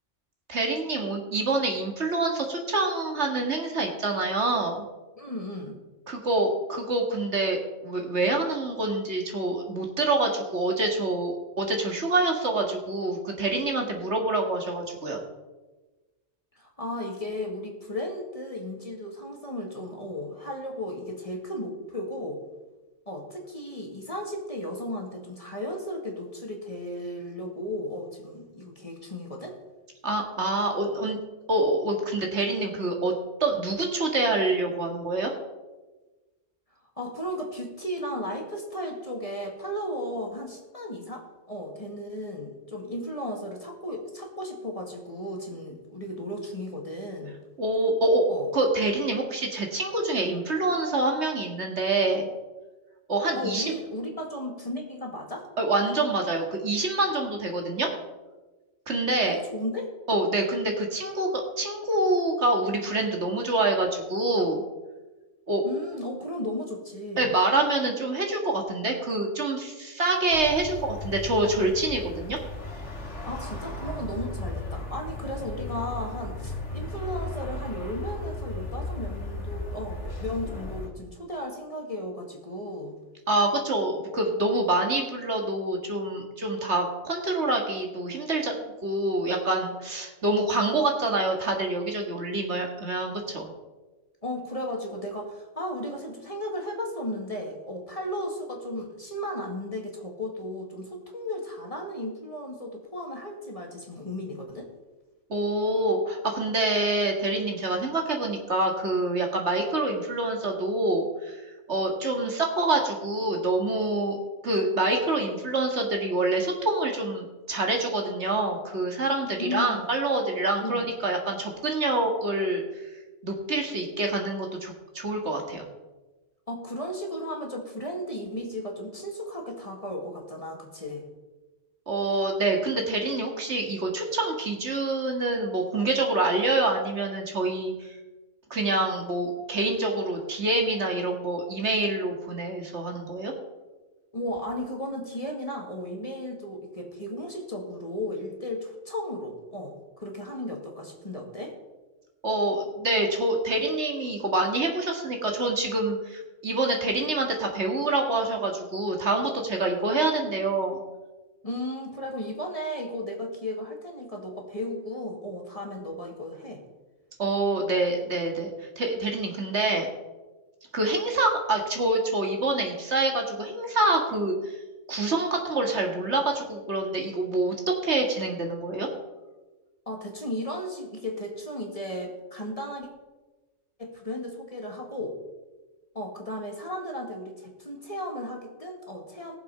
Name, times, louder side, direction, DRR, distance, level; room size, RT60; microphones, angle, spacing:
voice 1, 0.5-4.9 6.1-7.6 7.8-15.2 30.0-31.2 31.5-33.1 33.4-35.3 47.6-48.2 48.5-52.3 53.1-53.7 55.6-57.9 58.9-59.4 60.1-64.6 65.5-65.6 67.2-72.4 83.3-93.5 105.3-111.4 111.7-114.2 114.4-122.8 123.2-125.7 131.9-138.0 138.5-143.3 152.2-160.8 167.2-169.9 170.7-174.6 174.9-178.9, right 2 dB, 65° right, 2 dB, 2.1 m, -26 dB
voice 2, 5.2-5.7 16.6-22.4 23.1-29.6 37.0-47.4 48.3-48.5 53.4-55.5 59.3-59.9 65.6-67.3 73.3-83.0 84.1-84.2 94.2-104.7 119.4-119.8 120.6-120.9 126.5-131.1 144.1-151.6 161.4-166.6 179.9-182.9 183.8-185.2 185.9-189.4, left 1 dB, 30° left, 1 dB, 2.1 m, -35 dB
sound 1, 70.3-80.9, left 2 dB, 65° left, 2.2 m, -36 dB
18.0 x 7.3 x 5.6 m, 1.2 s
omnidirectional pair, 1.3 m